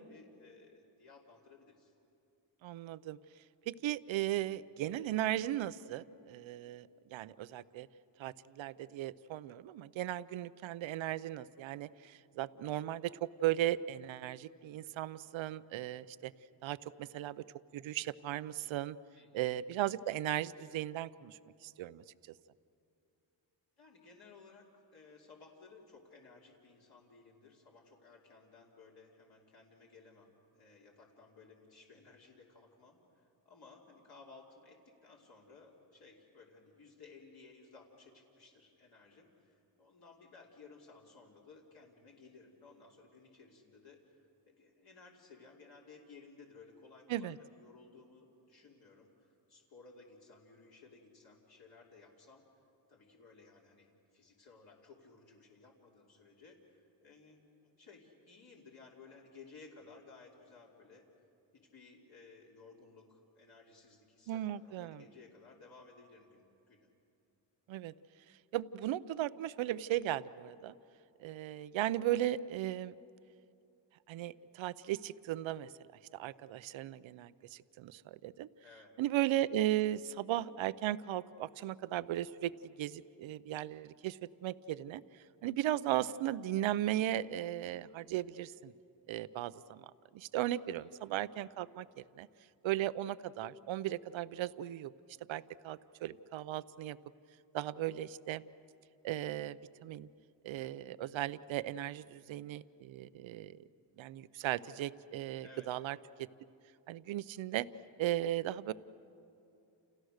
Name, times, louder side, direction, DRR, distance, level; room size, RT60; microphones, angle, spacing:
voice 1, 0.1-1.9 19.1-19.5 23.8-52.4 52.9-61.0 61.5-66.9 78.6-78.9 90.6-91.0 105.4-105.7, left 4 dB, 50° left, -2 dB, 3.1 m, -58 dB
voice 2, 2.6-3.2 3.7-7.9 8.2-16.3 16.6-17.4 17.7-19.0 19.3-22.0 47.1-47.4 64.3-65.0 67.7-67.9 68.5-70.7 71.2-72.9 74.1-75.7 76.1-78.5 79.0-82.5 82.8-85.0 85.4-88.7 89.1-92.3 92.6-94.9 95.3-97.0 97.5-98.4 99.0-100.1 100.4-103.6 104.0-106.3 106.9-107.7 108.0-108.7, right 13 dB, 80° right, 16 dB, 0.7 m, -36 dB
30.0 x 29.5 x 6.5 m, 2.7 s
wide cardioid pair, 170°, 46 cm